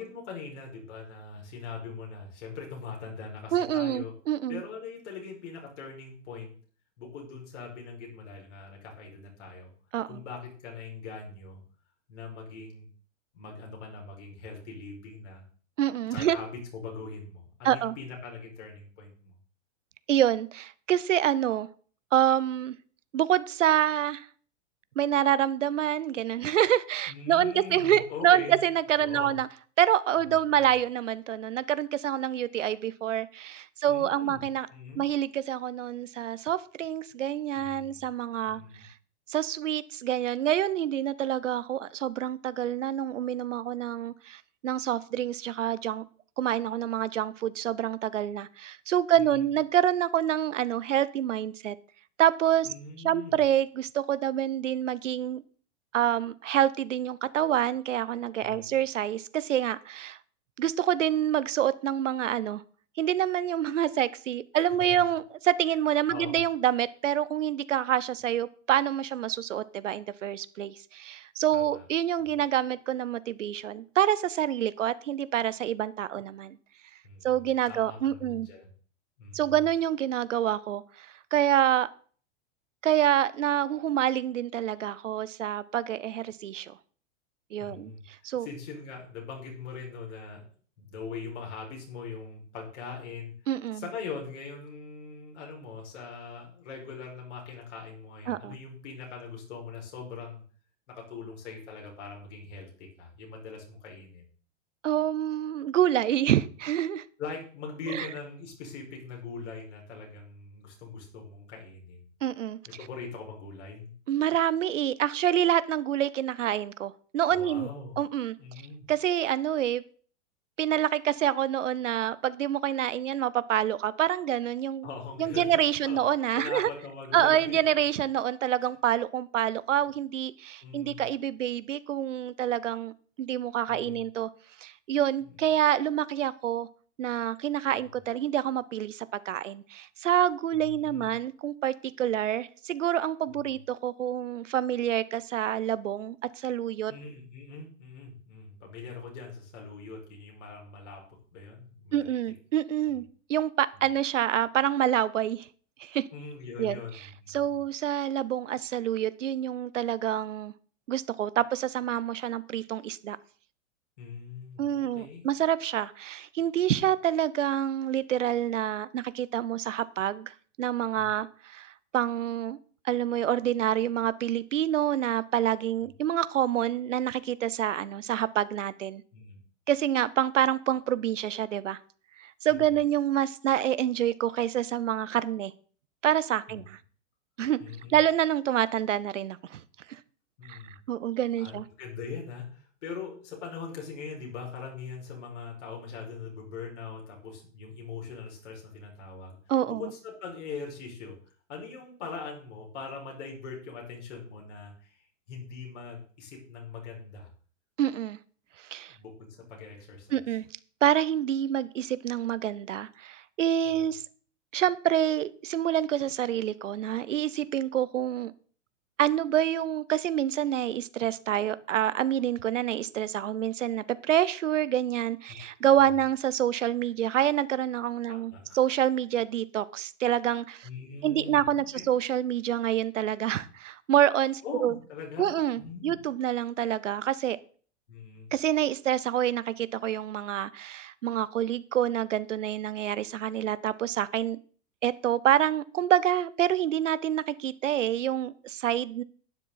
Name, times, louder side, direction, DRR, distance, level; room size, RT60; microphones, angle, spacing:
voice 1, 0.0-4.1 4.5-6.6 7.0-9.7 10.1-11.6 12.1-12.9 13.3-15.4 16.1-19.3 27.1-28.6 29.0-29.4 30.4-30.6 33.9-34.4 34.7-35.1 37.5-38.1 38.5-38.9 49.1-49.5 52.6-53.4 58.4-58.7 64.5-64.6 66.1-66.4 71.5-71.8 72.2-72.3 77.0-77.4 77.7-78.7 79.2-79.6 87.6-88.0 88.4-90.5 90.8-93.3 93.7-100.4 100.9-104.3 107.2-112.1 112.8-113.9 117.3-118.0 118.4-118.9 124.8-125.5 125.9-126.0 126.3-127.8 130.6-131.1 133.7-134.0 135.2-135.3 137.8-137.9 140.5-141.1 143.3-143.6 146.9-151.0 151.3-152.1 152.9-153.0 156.1-157.4 164.0-165.2 171.0-171.1 179.1-179.4 182.5-182.6 186.5-186.6 187.6-188.0 190.4-190.7 191.4-201.2 201.5-207.3 208.9-210.2 213.7-213.8 225.3-225.5 228.1-228.6 230.6-231.9 234.4-236.0 237.9-238.3, left 5 dB, 65° left, 0 dB, 5.7 m, -41 dB
voice 2, 3.5-4.6 9.9-10.2 15.8-16.4 17.6-17.9 20.1-21.7 22.1-22.7 23.1-24.3 25.0-29.5 29.8-34.7 35.0-38.6 39.3-46.0 46.4-51.7 52.2-52.7 53.0-55.4 55.9-60.2 60.6-62.6 63.0-76.6 77.2-78.5 79.3-81.9 82.8-86.8 87.5-88.5 93.5-93.8 98.3-98.6 104.8-107.0 107.9-108.1 112.2-112.6 114.1-117.7 118.0-118.3 118.9-119.8 120.6-124.9 125.2-126.7 127.1-132.9 133.2-134.3 134.6-136.7 137.0-146.9 151.9-153.0 153.3-155.5 155.8-156.0 156.6-160.5 160.9-163.2 164.6-172.6 172.8-179.0 179.7-181.8 182.2-185.5 186.0-186.8 187.4-187.6 187.9-189.6 189.9-190.0 190.5-190.6 190.9-191.6 199.5-199.9 207.8-208.2 208.6-209.0 210.1-210.4 210.8-214.0 214.5-218.3 219.0-230.7 231.0-234.8 235.2-237.4 238.3-244.4 244.8-249.0, right 11 dB, 75° right, 17 dB, 0.9 m, -27 dB
12.0 x 9.9 x 4.0 m, 0.43 s
hypercardioid pair, 110°, 38 cm